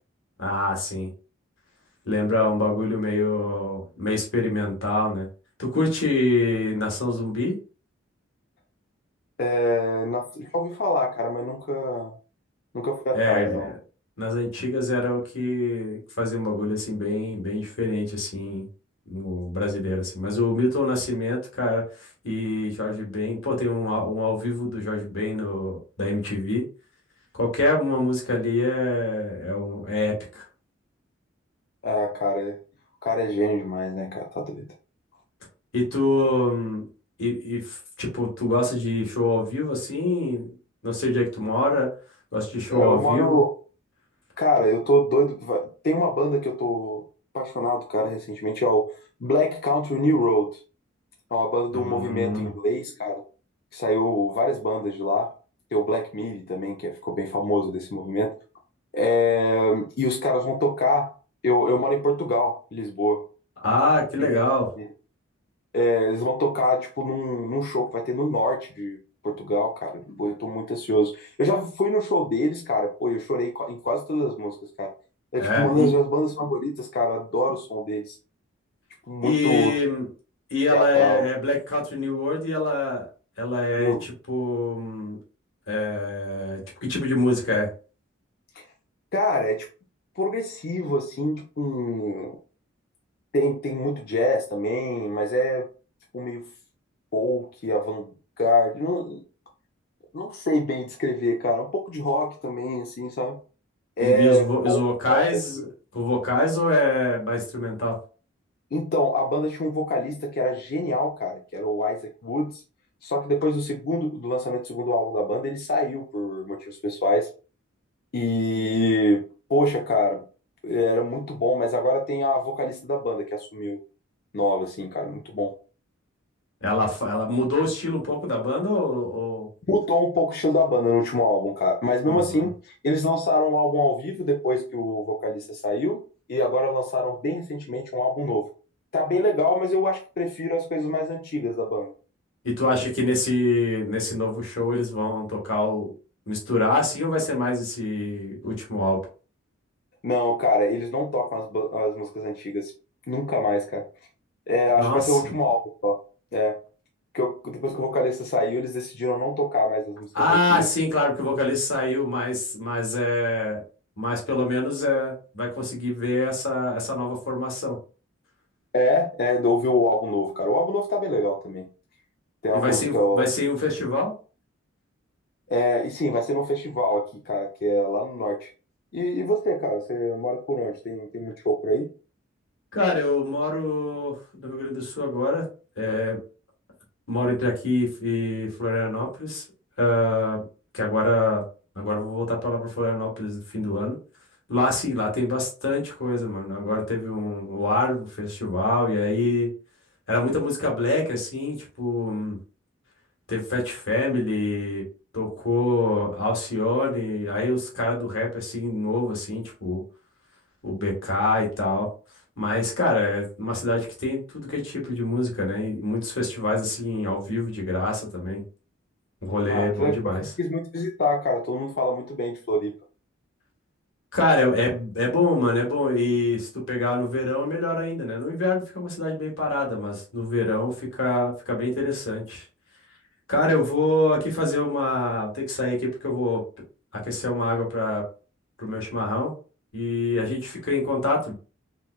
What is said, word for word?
Ah, sim. Lembra um bagulho meio, meio experimental, né? Tu curte Nação Zumbi? É, na- já ouvi falar, cara, mas nunca, nunca fui atrás, não. É, nas antigas era o que fazia um bagulho assim bem, bem diferente assim no brasileiro assim. Mas o Milton Nascimento, cara, e Jorge Ben, pô, tem um, ao- um ao vivo do Jorge Ben no, da M T V. Qualquer uma música ali é, é, um- é épica. Ah, cara, é- o cara é gênio demais, né, cara? Tá doido. E tu, hum, e, e, tipo, tu gosta de show ao vivo assim? Não sei onde é que tu mora, gosta de show Eu ao vivo? moro. Cara, eu tô doido. vai- Tem uma banda que eu tô apaixonado, cara, recentemente, é o Black Country New Road. É uma banda do movimento Hum, inglês, cara. Que saiu várias bandas de lá. Tem o Black Midi também, que ficou bem famoso desse movimento. É, E os caras vão tocar. Eu, eu moro em Portugal, em Lisboa. ah, que E legal. é, eles vão tocar, tipo, num, num show que vai ter no norte de Portugal, cara. Pô, eu tô muito ansioso. Eu já fui no show deles, cara. Pô, eu chorei qua- em quase todas as músicas, cara. É, tipo, uma É, das e, minhas bandas favoritas, cara. Adoro o som deles. Tipo, muito e, e ela é, teatral. é Black Country New World e ela, ela é Meu, tipo, hum, é, tipo, que tipo de música é? cara, é, tipo, progressivo, assim, tipo, um- tem, tem muito jazz também, mas é, tipo, meio folk, avant-garde. Não, não sei bem descrever, cara. Um pouco de rock também, assim, sabe? E, e os, É vo- os folk rock, vocais, assim. os vocais ou é mais instrumental? Então, a banda tinha um vocalista que era genial, cara, que era o Isaac Woods. Só que depois do segundo, do lançamento do segundo álbum da banda, ele saiu por motivos pessoais. E, poxa, cara, era muito bom, mas agora tem a vocalista da banda que assumiu nova, assim, cara, muito bom. Ela, fa- ela mudou o estilo um pouco da banda ou, ou- Mudou um pouco o estilo da banda no último álbum, cara. Mas mesmo assim, Uhum. eles lançaram um álbum ao vivo depois que o vocalista saiu. E agora lançaram bem recentemente um álbum novo. Tá bem legal, mas eu acho que prefiro as coisas mais antigas da banda. E tu acha que nesse, nesse novo show eles vão tocar o, misturar assim ou vai ser mais esse último álbum? Não, cara, eles não tocam as, ba- as músicas antigas. Nunca mais, cara. É, acho que vai ser o Nossa. último álbum só. É, que eu- depois que o vocalista saiu, eles decidiram não tocar mais as músicas Ah, antigas. sim, claro que o vocalista saiu, mas, mas é, mas pelo menos é, vai conseguir ver essa, essa nova formação. É, é, ouvi o álbum novo, cara. O álbum novo tá bem legal também. Tem E uma vai ser, música. vai ser um festival? É, e sim, vai ser num festival aqui, cara, que é lá no norte. E, e você, cara, você mora por onde? Tem, tem muito show por aí? Cara, eu moro no Rio Grande do Sul agora, é, moro entre aqui e Florianópolis, ah, que agora, agora eu vou voltar para lá para Florianópolis no fim do ano. Lá sim, lá tem bastante coisa, mano. Agora teve um, o Ar, um festival, e aí era muita música black, assim, tipo. Teve Fat Family, tocou Alcione, aí os caras do rap assim, novo, assim, tipo o B K e tal. Mas, cara, é uma cidade que tem tudo que é tipo de música, né? E muitos festivais assim, ao vivo, de graça também. O rolê Ah, é que bom legal. Eu sempre demais. quis muito visitar, cara. Todo mundo fala muito bem de Floripa. Cara, é, é bom, mano, é bom. E se tu pegar no verão, é melhor ainda, né? No inverno fica uma cidade bem parada, mas no verão fica, fica bem interessante. Cara, eu vou aqui fazer uma. Vou ter que sair aqui porque eu vou aquecer uma água para o meu chimarrão e a gente fica em contato.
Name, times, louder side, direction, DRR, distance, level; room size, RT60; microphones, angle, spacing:
voice 1, 0.4-1.1 2.0-5.3 5.6-7.6 13.1-13.7 14.2-18.7 19.1-21.8 22.2-26.6 27.3-30.4 35.7-36.8 37.2-40.5 40.8-41.9 42.3-43.4 51.7-52.5 63.6-64.7 75.4-75.9 79.2-80.1 80.5-83.0 83.4-83.9 84.3-85.2 85.7-87.7 104.0-105.6 105.9-107.9 126.6-129.5 132.1-132.5 142.4-145.9 146.3-149.0 154.8-155.2 160.1-163.6 164.0-167.8 172.5-174.1 182.7-185.4 185.8-186.2 187.1-189.4 189.8-190.4 190.7-191.4 191.7-194.0 194.5-199.5 200.1-202.4 203.3-204.8 205.1-209.8 210.6-211.9 212.4-218.4 219.2-220.2 224.1-232.4 233.3-236.4 237.0-238.0 238.6-239.3 239.7-241.3, left 2 dB, 85° left, -1 dB, 1.5 m, -25 dB
voice 2, 9.4-12.1 12.7-13.7 31.8-32.5 33.0-34.6 42.7-43.5 44.4-47.0 47.3-48.9 49.2-50.6 51.3-53.2 53.7-55.3 55.7-58.3 58.9-61.1 61.4-63.2 64.2-64.4 65.7-69.0 69.2-74.9 75.3-78.2 79.1-79.7 80.7-81.2 83.8-84.0 88.6-88.7 89.1-89.7 90.2-92.4 93.3-95.7 96.1-96.5 97.1-98.1 98.4-99.2 100.1-103.4 104.0-104.8 105.1-105.2 108.7-112.6 113.0-117.3 118.1-119.2 119.5-120.2 120.6-123.8 124.3-125.5 129.7-136.0 136.3-138.4 138.9-141.9 150.0-152.7 153.1-153.8 154.5-155.9 156.3-156.6 157.1-160.7 168.7-171.6 172.4-173.3 175.5-178.5 178.9-181.9 219.5-222.7, left 1 dB, 50° left, 2 dB, 0.5 m, -24 dB
3.8 x 3.1 x 2.3 m, 0.35 s
head